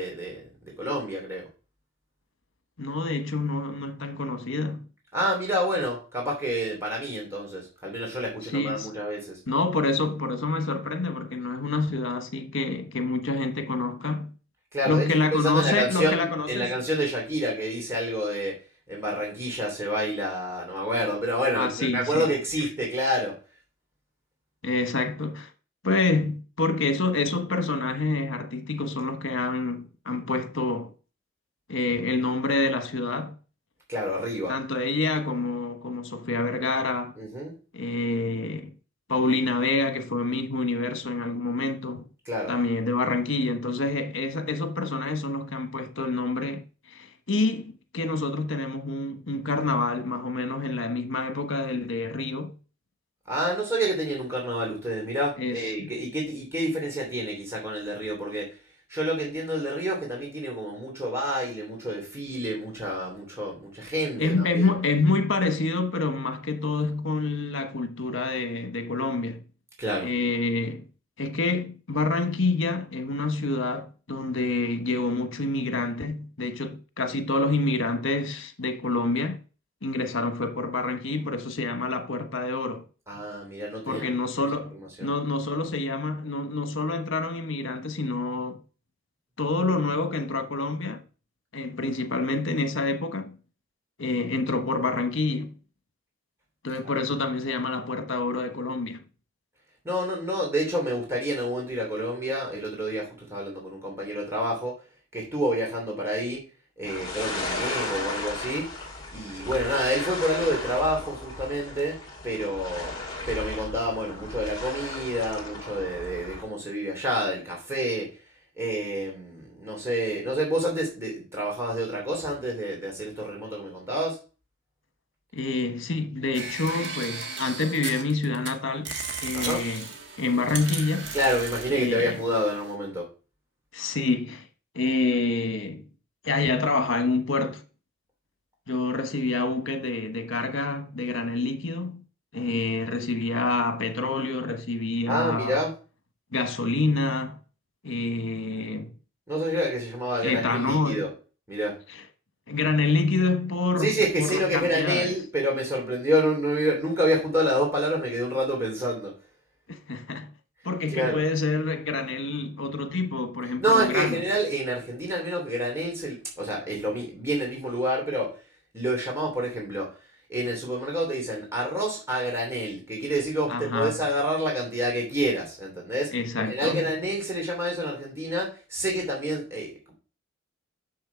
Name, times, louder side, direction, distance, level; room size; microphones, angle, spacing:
voice 1, 0.0-1.4 5.1-9.4 14.7-15.0 15.3-18.5 18.9-23.3 33.9-34.5 37.2-37.5 42.2-42.5 53.3-58.5 58.9-64.7 69.8-70.1 83.1-84.1 85.0-85.1 99.8-104.7 105.1-106.4 106.8-108.7 109.1-112.0 112.2-112.9 113.3-118.1 118.6-124.2 129.3-129.6 131.1-133.1 145.1-145.7 149.3-151.1 151.5-151.7 153.8-159.1 160.9-161.2 163.6-168.3 168.7-169.9 170.3-176.1 176.4-179.9, equal, 15° right, 3.0 m, -28 dB
voice 2, 2.8-4.9 8.5-8.9 9.5-14.3 14.9-16.7 21.5-22.3 24.6-25.5 25.8-30.9 31.7-33.3 34.5-37.1 37.7-38.7 39.1-42.1 42.5-52.6 55.4-55.9 64.2-69.4 70.0-70.8 71.2-79.4 79.8-82.8 83.9-88.6 89.4-91.0 91.5-93.4 94.0-95.6 96.6-99.0 125.3-129.8 130.2-131.1 131.7-132.2 133.7-134.4 134.7-135.9 136.2-137.6 138.7-142.0 142.3-145.6 146.3-147.4 147.8-148.9 150.2-151.0 152.5-155.1 159.7-160.3 160.6-164.2 173.5-173.9 176.1-176.9, left 3 dB, 75° left, 1.2 m, -27 dB
sound 1, 106.8-116.4, left 2 dB, 20° left, 2.3 m, -35 dB
sound 2, 126.3-128.5 128.9-132.7, right 4 dB, 60° right, 1.7 m, -36 dB
7.1 x 6.3 x 4.5 m
head